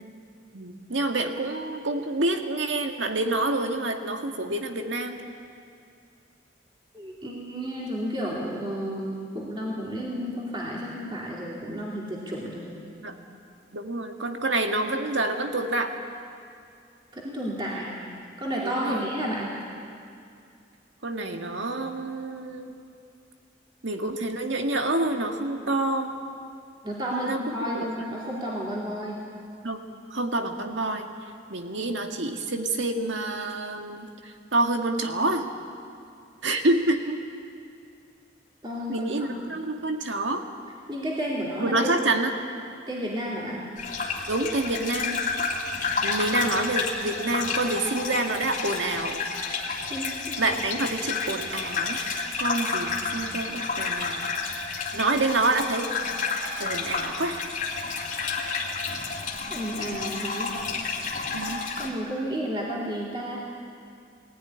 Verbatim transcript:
Nhưng mà bạn cũng cũng biết nghe nó đến nó rồi, nhưng mà nó không phổ biến ở Việt Nam. Nghe giống kiểu ờ, khủng long cũng nên không phải, chắc không phải rồi, khủng long thì tuyệt chủng rồi. À, đúng rồi, con con này nó vẫn giờ nó vẫn tồn tại. Vẫn tồn tại. Con này to thì nghĩ là bạn. Con này nó mình cũng thấy nó nhỡ nhỡ thôi, nó không to. Nó to hơn con voi, nó không to bằng con voi. Không, không to bằng con voi. Mình nghĩ nó chỉ xem xem uh, to hơn con chó. To hơn mình nghĩ nó to hơn con chó. Nhưng cái tên của nó là nó chắc chắn đó. Tên Việt Nam hả? Đúng, tên Việt Nam. Mình đang nói về Việt Nam, con gì sinh ra nó đã ồn ào. Bạn đánh vào cái chữ ồn ào. Con gì sinh ra đã ồn ào. Nói đến nó đã thấy ồn ào quá. Ồn ào hả? Con mình không nghĩ là con gì ta.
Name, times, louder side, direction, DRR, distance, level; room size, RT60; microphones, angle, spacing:
voice 1, 0.5-5.2 13.0-13.1 13.7-15.9 18.6-19.0 21.0-22.7 23.8-26.2 27.1-27.4 27.7-27.9 29.6-29.8 30.1-31.1 31.5-34.1 34.5-35.4 36.4-37.2 38.9-40.5 41.6-42.3 44.3-45.2 46.0-49.2 50.4-52.0 52.4-54.3 54.9-55.9 56.6-57.4 61.3-61.7, right 2 dB, 85° right, 4 dB, 1.7 m, -27 dB
voice 2, 6.9-12.7 13.0-13.1 17.1-17.9 18.4-19.5 26.8-29.3 38.6-39.4 40.9-42.1 42.9-43.6 49.9-50.4 59.5-60.6 61.8-63.4, equal, 25° right, -4 dB, 2.7 m, -32 dB
sound 1, 43.8-61.9, left 4 dB, 40° left, 2.3 m, -30 dB
19.5 x 16.0 x 9.9 m, 2.4 s
head